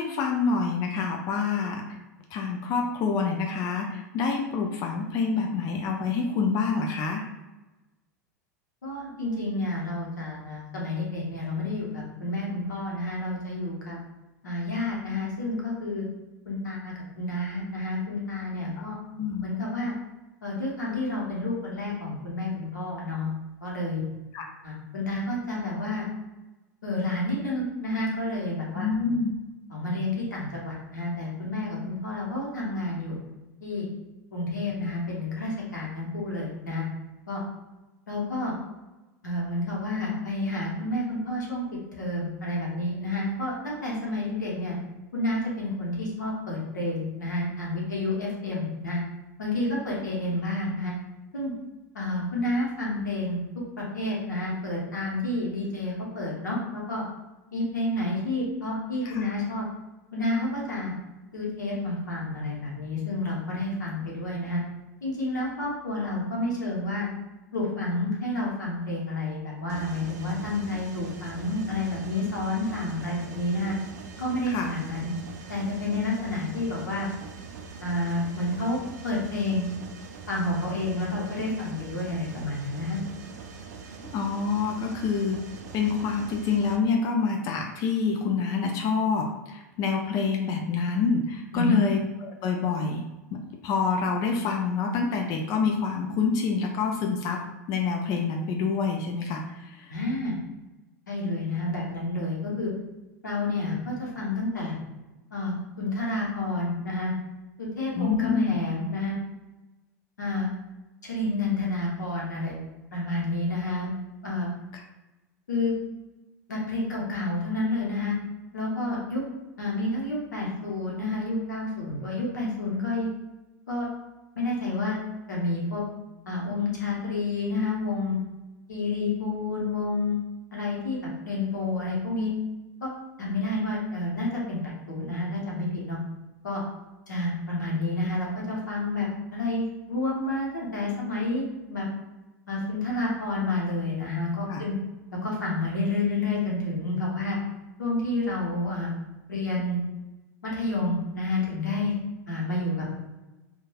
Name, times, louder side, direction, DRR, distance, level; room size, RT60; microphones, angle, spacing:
voice 1, 0.0-1.8 2.3-7.2 19.2-19.4 24.3-24.4 28.7-29.4 59.1-59.3 74.5-74.7 84.1-85.4 85.7-93.0 93.3-97.4 97.7-99.9 107.9-108.4 144.5-144.6, left 5 dB, 40° left, 2 dB, 0.4 m, -27 dB
voice 2, 8.8-14.0 14.4-16.0 16.4-19.0 19.4-19.9 20.4-23.3 23.6-24.0 24.6-26.1 26.8-28.9 29.7-33.2 33.6-33.9 34.3-36.8 37.3-37.4 38.1-38.6 39.2-41.7 42.0-44.8 45.1-49.0 49.4-50.9 51.3-51.5 51.9-53.4 53.8-57.1 57.5-59.7 60.1-60.9 61.3-64.6 65.0-67.1 67.5-73.8 74.2-75.1 75.5-77.1 77.8-78.8 79.0-79.7 80.3-83.0 91.5-91.8 99.9-100.4 101.1-102.7 103.2-104.7 105.3-107.1 107.6-109.1 110.2-110.5 111.0-112.6 112.9-113.9 114.2-114.5 115.5-115.7 116.5-118.2 118.5-119.2 119.6-123.1 123.7-123.9 124.4-125.0 125.3-125.8 126.3-128.2 128.7-130.2 130.5-132.3 132.8-132.9 133.2-136.0 136.4-136.6 137.1-141.9 142.5-144.7 145.2-147.4 147.8-148.9 149.3-149.8 150.4-151.9 152.3-152.9, left 2 dB, 85° left, -4 dB, 0.8 m, -29 dB
Mechanisms, 69.7-86.8, right 5 dB, 70° right, 0.4 m, -43 dB
3.1 x 2.2 x 2.2 m, 1.1 s
hypercardioid pair, 90°, 9 cm